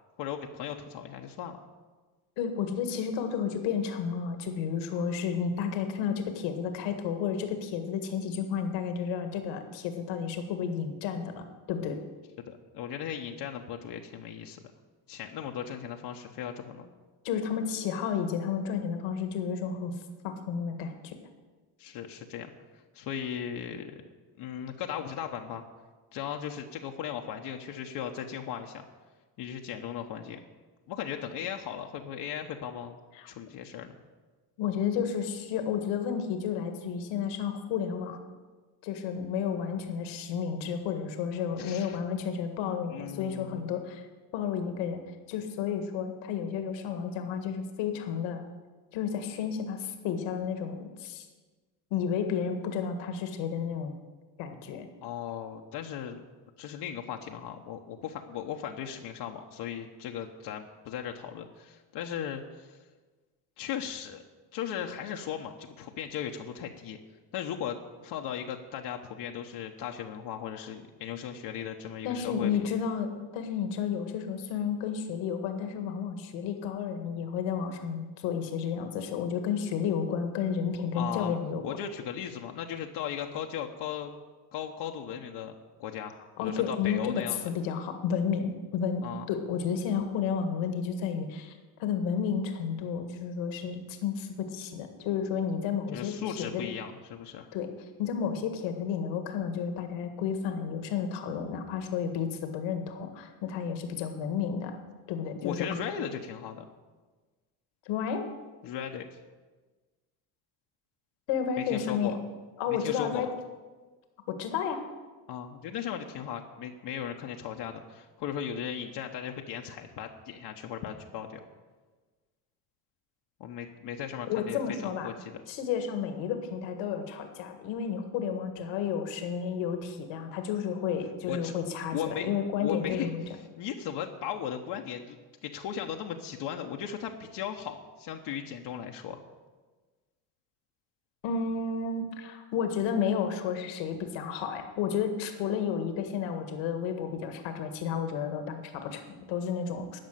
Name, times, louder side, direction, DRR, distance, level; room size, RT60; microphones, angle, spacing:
voice 1, 0.2-1.6 12.5-14.6 15.1-16.8 21.8-22.5 22.9-24.0 24.4-25.6 26.1-28.8 29.4-30.4 30.9-33.0 33.3-34.0 41.6-42.0 42.9-43.8 55.0-56.2 56.6-62.8 63.6-64.2 64.5-67.0 67.3-72.6 80.9-81.3 81.6-84.1 84.5-85.5 85.8-87.5 89.0-89.3 95.9-97.5 105.4-106.7 108.6-109.2 111.6-112.2 112.7-113.3 115.3-121.4 123.4-125.4 131.3-131.5 131.9-132.3 132.6-133.1 133.6-139.2, left 9 dB, 65° left, 2 dB, 1.1 m, -37 dB
voice 2, 2.4-12.0 17.2-19.9 20.2-21.2 33.2-33.3 34.6-38.2 38.8-44.0 44.3-45.0 45.3-48.4 48.9-51.3 51.9-53.9 54.4-54.9 72.0-81.6 86.4-87.1 87.4-96.7 97.5-97.7 98.0-104.8 105.1-105.6 107.8-108.3 111.3-112.1 112.6-113.3 114.3-114.8 124.3-125.1 125.5-133.2 141.2-150.0, left 7 dB, 80° left, 7 dB, 1.7 m, -32 dB
13.0 x 5.4 x 9.2 m, 1.3 s
cardioid pair, 100°, 44 cm